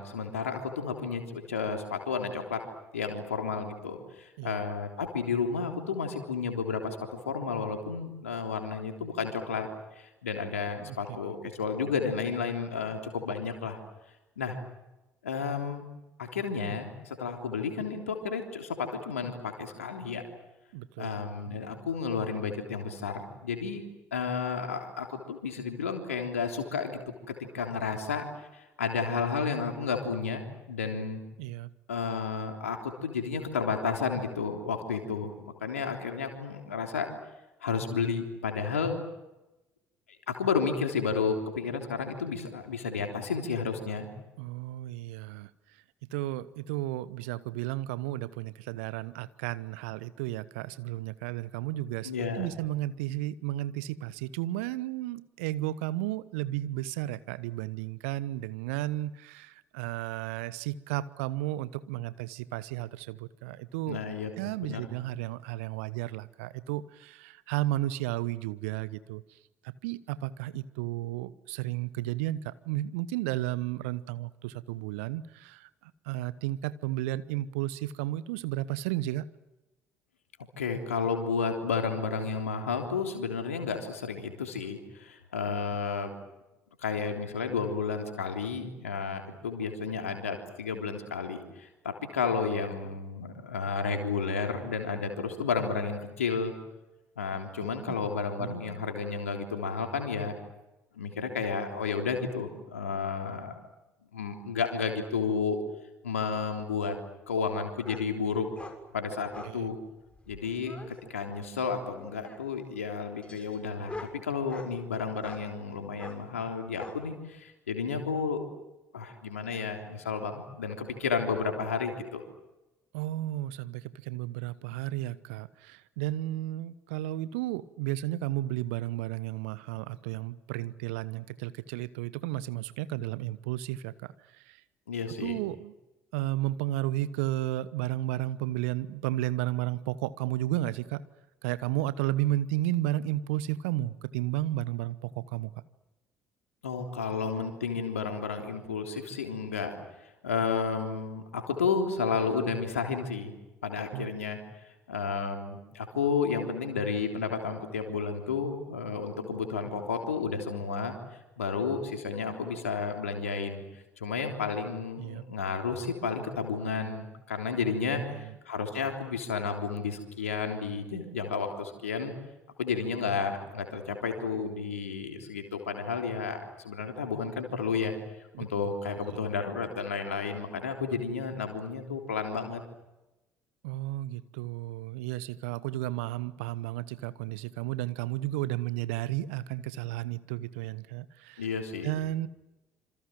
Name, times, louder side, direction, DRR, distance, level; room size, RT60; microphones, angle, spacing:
voice 1, 0.0-2.6 2.9-7.0 7.3-9.7 10.0-13.8 14.4-14.6 15.2-15.8 16.2-20.2 21.0-23.8 24.1-27.0 27.3-31.2 31.9-35.3 35.6-37.1 37.6-39.0 40.3-44.1 52.0-52.5 63.9-64.3 64.6-64.8 80.6-86.1 86.8-96.5 97.2-100.4 101.0-103.6 104.1-105.6 106.0-107.0 107.3-108.5 108.9-109.8 110.3-118.5 118.9-122.2 134.9-135.4 146.6-149.8 150.2-153.3 153.6-154.4 154.9-160.9 161.4-163.6 164.0-172.1 172.6-177.9 178.4-182.6 191.4-191.9, left 5 dB, 80° left, 4 dB, 3.6 m, -32 dB
voice 2, 20.7-21.1 21.5-21.6 31.4-31.7 44.4-45.5 46.1-64.0 64.4-69.4 69.6-79.3 92.8-92.9 98.4-98.5 109.4-109.7 122.9-134.6 135.2-135.7 136.1-141.0 141.4-145.5 153.9-154.1 165.0-165.2 168.0-168.3 178.3-178.5 178.9-179.2 183.6-191.5 191.8-192.3, right 15 dB, 70° right, 16 dB, 1.1 m, -33 dB
sound 1, 107.8-108.1 108.5-108.8 109.3-109.6 110.1-110.9 111.9-112.5 113.2-114.7 115.2-115.4 116.0-116.2 116.8-117.0, left 2 dB, 15° left, 6.6 m, -44 dB
27.0 x 26.5 x 7.7 m, 1.0 s
figure-of-eight pair, 50°, 7 cm